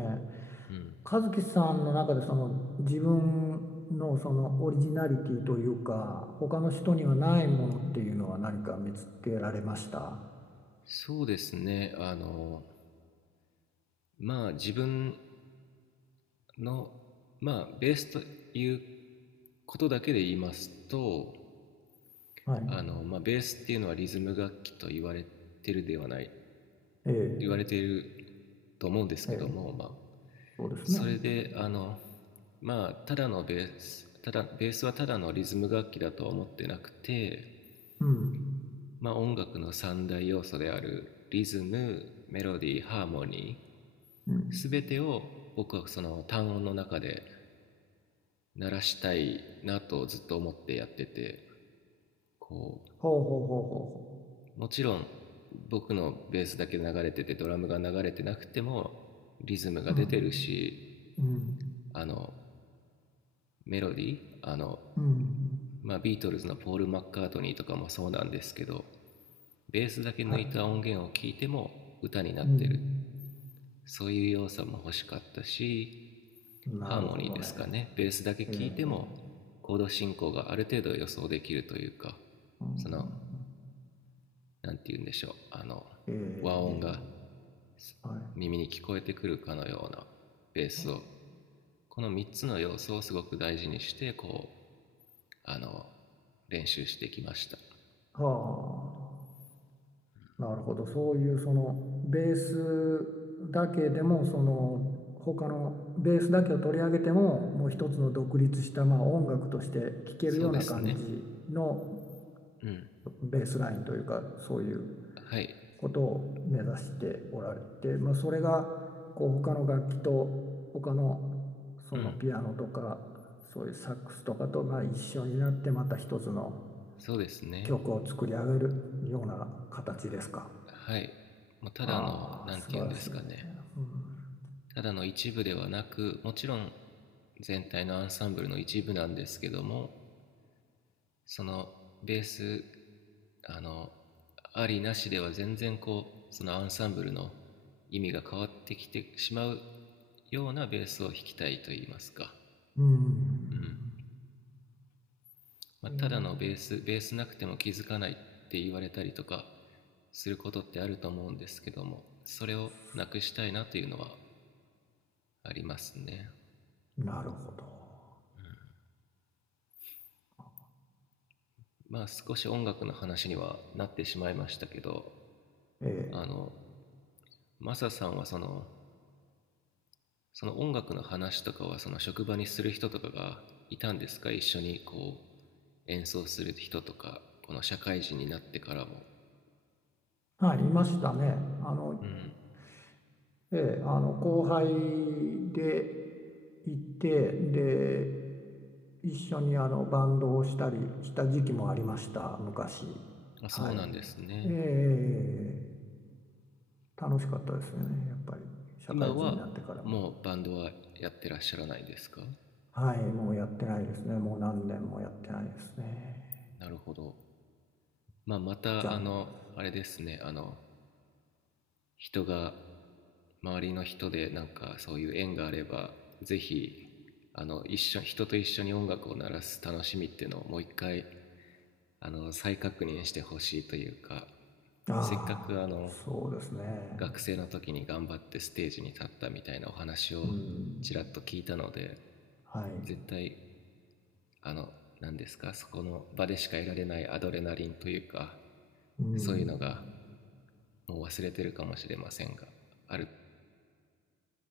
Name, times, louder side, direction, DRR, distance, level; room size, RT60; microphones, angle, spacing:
voice 1, 0.0-0.7 1.0-10.2 22.5-22.8 27.0-27.4 29.3-29.5 30.6-31.1 38.0-38.4 44.3-44.6 53.0-53.9 59.9-60.1 61.2-61.6 65.0-65.7 70.3-70.4 72.4-72.8 76.7-77.6 78.5-79.0 82.6-83.4 86.1-86.8 88.0-88.3 90.8-90.9 98.1-99.2 100.4-103.1 103.4-104.9 105.2-111.2 111.5-112.0 113.0-114.9 115.8-118.7 119.2-120.3 120.7-121.2 121.9-123.0 123.5-126.6 127.6-130.5 131.9-134.2 152.8-153.9 155.9-156.2 167.0-167.8 175.8-176.1 190.4-192.0 192.7-192.8 193.5-195.9 196.6-198.1 199.0-203.0 203.5-204.0 204.4-205.6 207.0-208.5 208.9-209.5 209.7-209.9 212.7-216.2 218.8-219.0 234.9-235.4 236.1-237.0 240.2-240.9 242.5-242.9 249.0-249.5, left 1 dB, 10° left, 8 dB, 1.5 m, -31 dB
voice 2, 10.9-12.6 14.2-15.2 16.6-16.9 17.4-18.3 18.5-18.8 19.7-21.3 22.4-25.3 25.6-26.3 27.3-28.1 28.8-29.9 30.3-32.0 32.6-37.5 39.0-43.6 44.5-45.3 45.6-47.4 48.6-51.4 52.4-52.8 54.6-55.1 55.5-58.9 59.4-60.8 61.9-62.3 63.7-64.8 65.8-68.9 69.7-71.7 72.0-72.8 73.9-75.9 76.8-79.1 79.6-82.2 82.8-83.1 84.6-86.0 86.4-87.0 87.8-87.9 88.4-90.1 90.5-91.0 91.9-94.5 95.4-95.9 96.5-97.6 110.3-111.0 112.6-112.9 115.2-115.5 121.9-122.2 127.0-127.7 129.9-130.3 130.7-131.1 131.6-133.5 134.7-136.7 137.4-139.9 141.3-141.7 142.0-142.6 143.4-143.9 144.4-147.3 147.9-149.6 150.3-152.3 153.5-153.8 155.8-158.2 158.5-159.5 160.1-164.2 165.4-166.3 168.4-168.7 169.8-170.0 171.9-175.1 176.1-176.5 177.6-178.7 180.3-183.4 183.7-185.2 185.9-189.0 192.0-192.3 203.4-204.5 208.9-209.4 209.8-212.4 216.6-217.1 218.3-220.6 222.0-222.6 223.4-225.9 226.2-226.9 227.3-231.1 231.4-231.6 232.0-234.3 235.0-236.0 237.0-240.3 240.8-242.0 242.8-243.4 244.4-244.7 245.0-248.4 249.2-249.8 250.9-252.5 252.9-253.1, left 12 dB, 65° left, 15 dB, 0.6 m, -35 dB
23.0 x 21.5 x 6.9 m, 2.2 s
cardioid pair, 90°, 30 cm